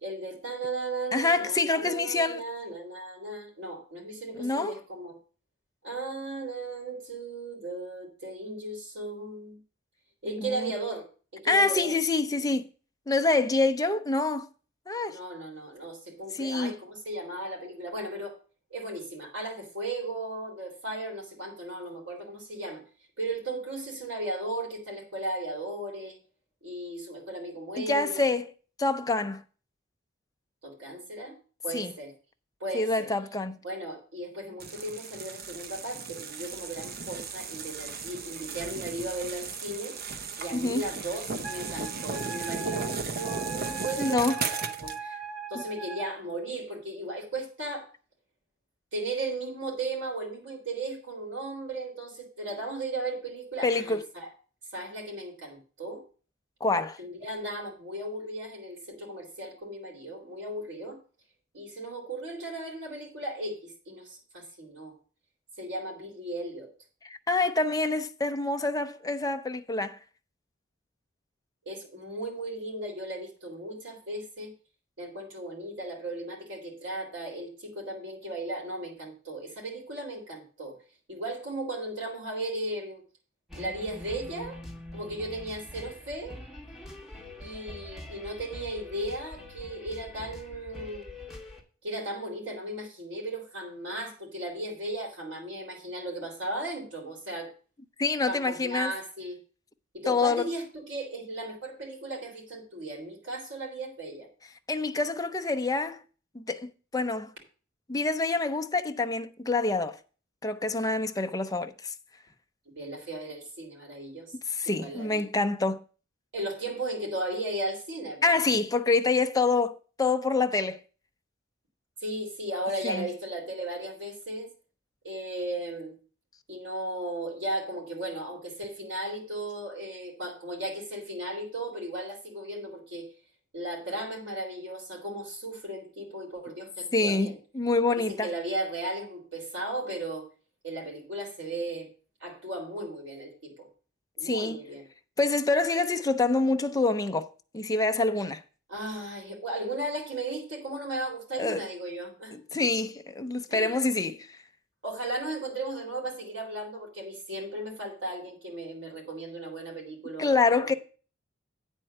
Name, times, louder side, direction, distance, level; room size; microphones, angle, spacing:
voice 1, 0.0-5.1 5.8-9.6 10.2-11.0 11.3-11.9 15.1-18.3 18.7-22.8 23.2-26.2 26.6-28.3 30.6-31.4 31.6-32.1 32.6-33.1 33.6-40.0 40.4-44.5 44.8-44.9 45.5-47.9 48.9-54.3 54.7-56.0 57.0-61.0 61.5-65.0 65.6-66.7 71.7-74.5 75.0-80.8 81.1-83.0 83.6-84.6 84.9-86.4 87.4-91.1 91.8-97.5 98.3-99.4 99.9-104.3 112.8-114.3 114.7-115.2 116.3-118.3 122.0-124.5 125.0-125.9 126.5-133.1 133.5-137.4 138.0-140.3 140.6-141.9 142.2-143.7 144.2-144.8 148.7-152.3 153.5-153.7 154.8-160.8, right 1 dB, 70° right, 3.6 m, -36 dB
voice 2, 1.1-2.4 4.3-4.8 10.4-10.7 11.4-12.7 13.1-14.5 14.9-15.2 16.3-16.8 27.8-28.5 28.8-29.4 31.7-31.9 32.7-33.6 40.5-40.8 44.0-44.4 45.5-45.6 53.6-54.0 56.6-57.0 67.0-70.0 98.0-98.9 100.1-100.5 104.7-106.0 106.3-107.3 107.9-110.0 110.4-111.9 114.5-115.8 118.2-120.8 122.8-123.1 136.9-138.3 144.2-144.6 145.2-148.4 151.4-151.6 152.3-154.4 160.2-160.7, left 3 dB, 20° left, 0.6 m, -26 dB
Med Speed Wall Crash OS, 34.6-45.0, right 5 dB, 55° right, 0.8 m, -36 dB
Wind instrument woodwind instrument, 41.4-46.1, right 5 dB, 35° right, 1.3 m, -39 dB
sound 1, 83.5-91.6, left 1 dB, 5° right, 1.4 m, -44 dB
9.0 x 4.5 x 7.5 m
head